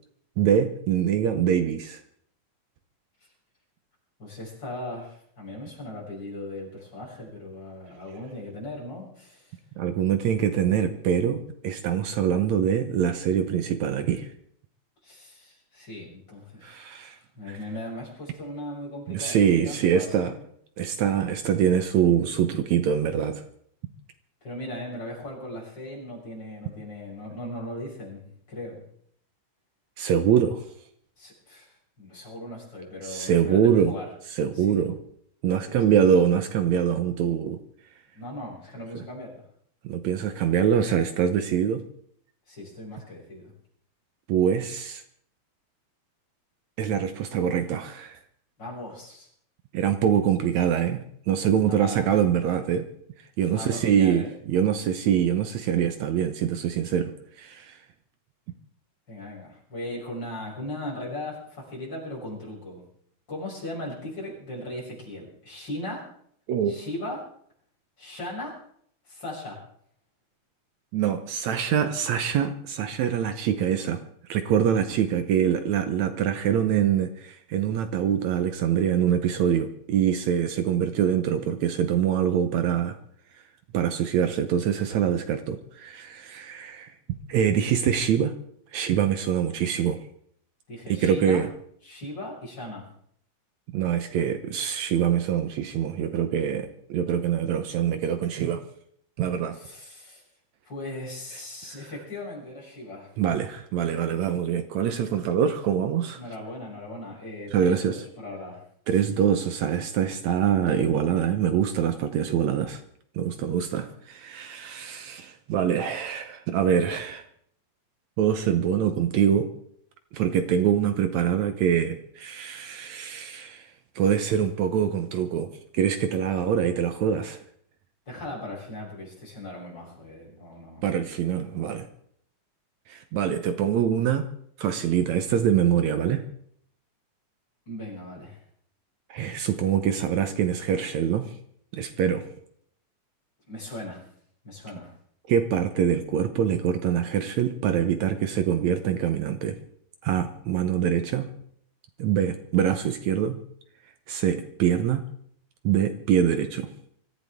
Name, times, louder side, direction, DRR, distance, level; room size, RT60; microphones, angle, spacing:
voice 1, 0.4-2.0 9.8-14.3 16.6-17.2 19.1-20.3 20.8-23.4 30.0-30.6 33.0-33.9 34.4-35.0 35.4-37.6 38.9-39.0 39.8-41.8 44.3-45.0 46.8-48.2 49.7-52.9 53.4-57.1 57.4-57.8 66.5-66.8 70.9-74.0 74.3-83.0 83.7-86.9 87.3-88.3 88.7-90.0 90.9-91.5 93.7-98.6 99.2-99.6 103.2-106.2 107.5-108.0 108.9-112.8 113.2-117.2 118.2-119.5 120.1-123.7 124.0-127.4 130.8-131.9 132.9-134.3 134.6-136.2 139.1-141.3 141.7-142.2 145.3-149.6 150.0-151.3 152.0-153.4 154.1-155.0 155.6-156.7, right 9 dB, 70° right, 9 dB, 2.1 m, -24 dB
voice 2, 4.2-9.6 15.0-20.4 24.4-28.8 31.2-34.1 34.5-34.8 35.7-35.9 38.1-39.4 42.5-43.5 48.6-49.3 51.7-52.1 53.5-54.3 59.1-62.8 63.3-66.0 66.7-67.3 68.0-68.6 69.1-69.6 90.7-91.5 91.8-92.9 99.5-100.3 100.6-103.1 106.1-108.6 108.9-109.0 128.1-130.9 137.7-138.4 143.5-144.0 144.4-144.9, left 1 dB, 35° left, -4 dB, 6.9 m, -38 dB
24.5 x 15.0 x 3.6 m, 0.64 s
omnidirectional pair, 3.4 m